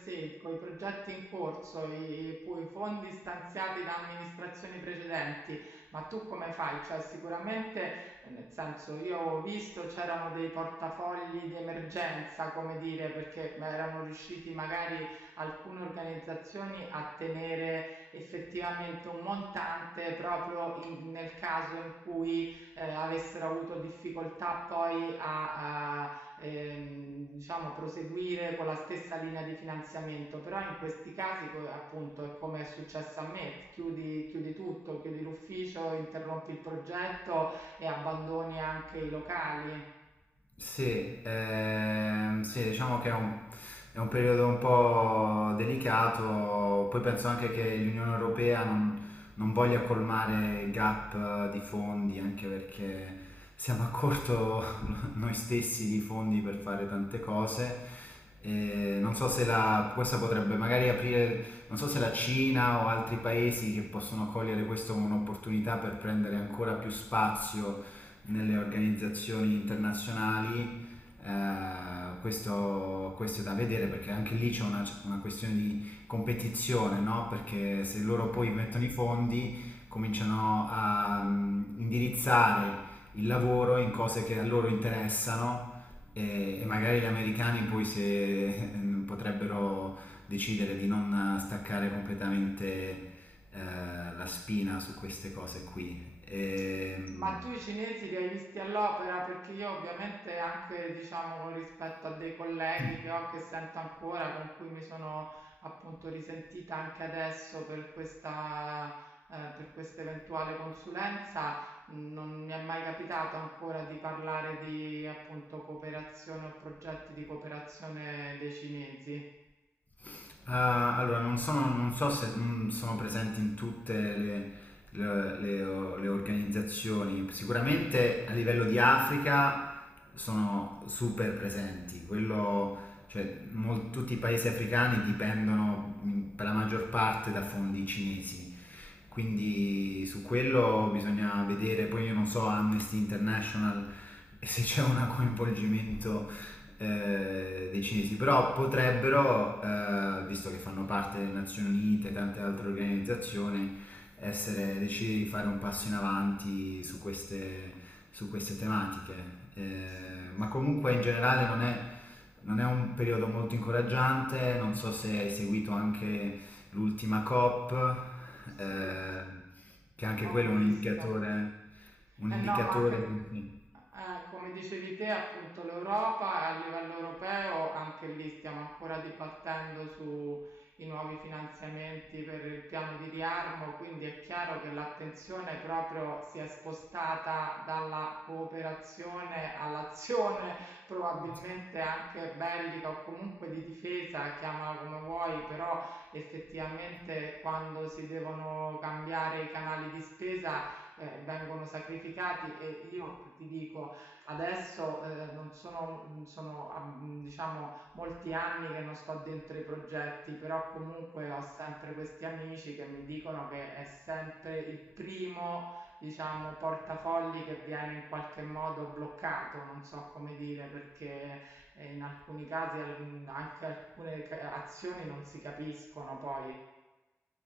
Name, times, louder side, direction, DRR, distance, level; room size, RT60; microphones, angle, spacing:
voice 1, 0.0-39.8 78.3-78.5 97.1-119.2 159.9-160.3 168.7-168.9 170.2-170.7 171.0-171.1 172.3-173.0 173.9-203.1 203.4-226.5, right 2 dB, 70° right, 0 dB, 0.5 m, -39 dB
voice 2, 40.6-97.6 102.8-103.1 120.0-173.6 191.2-191.4, left 1 dB, 30° left, 3 dB, 0.4 m, -31 dB
3.5 x 2.4 x 2.4 m, 1.0 s
cardioid pair, 55°, 5 cm